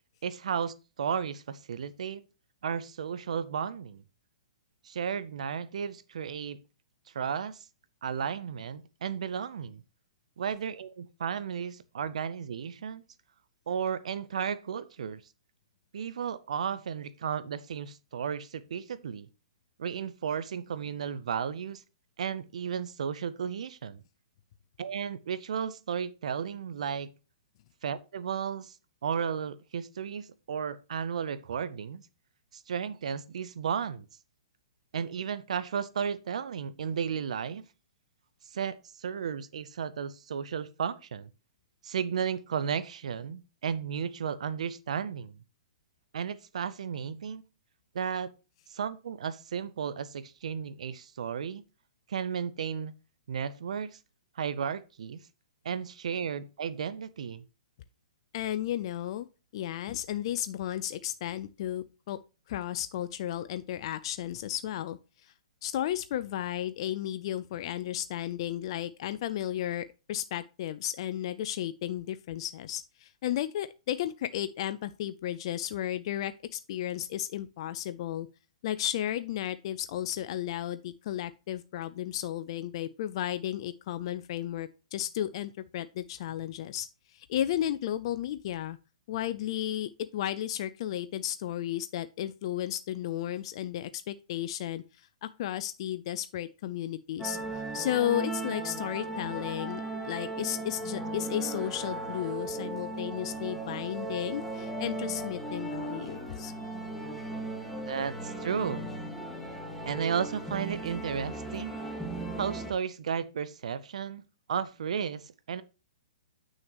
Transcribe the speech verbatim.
is how stories facilitate our social bonding. Shared narratives create trust, alignment, and belonging, whether in families, organizations, or entire cultures. People often recount the same stories repeatedly, reinforcing communal values and even social cohesion. And ritual storytelling like festivals, oral histories, or annual recordings strengthens these bonds. And even casual storytelling in daily life se- serves a subtle social function, signaling connection and mutual understanding. And it's fascinating that something as simple as exchanging a story can maintain networks, hierarchies, and shared identity. And you know, yes, and these bonds extend to cross cultural interactions as well. Stories provide a medium for understanding like unfamiliar perspectives and negotiating differences. And they can, they can create empathy bridges where direct experience is impossible. Like shared narratives also allow the collective problem solving by providing a common framework just to interpret the challenges. Even in global media, widely it widely circulated stories that influence the norms and the expectation across the desperate communities. So it's like storytelling, like is is ju- is a social glue, simultaneously binding and transmitting values. That's true. And I also find it interesting how stories guide perception of risk and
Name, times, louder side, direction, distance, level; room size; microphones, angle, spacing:
voice 1, 0.2-2.2 2.6-4.0 4.8-6.6 7.1-7.6 8.0-9.8 10.4-13.0 13.7-15.2 15.9-19.3 19.8-21.8 22.2-24.0 24.8-27.1 27.8-28.8 29.0-32.0 32.5-34.1 34.9-37.6 38.5-41.3 41.8-45.4 46.1-47.4 47.9-48.3 48.7-51.6 52.1-52.9 53.3-54.0 54.4-55.2 55.6-57.4 107.9-108.9 109.9-111.8 112.4-114.2 114.5-115.6, right 7 dB, 70° right, 0.7 m, -34 dB
voice 2, 58.3-59.3 59.5-62.2 62.5-65.3 65.6-78.3 78.6-88.8 89.1-97.4 97.7-106.5, left 12 dB, 50° left, 0.5 m, -34 dB
sound 1, 97.2-112.7, right 2 dB, ahead, 1.8 m, -37 dB
8.8 x 6.4 x 3.0 m
hypercardioid pair, 130°, 4 cm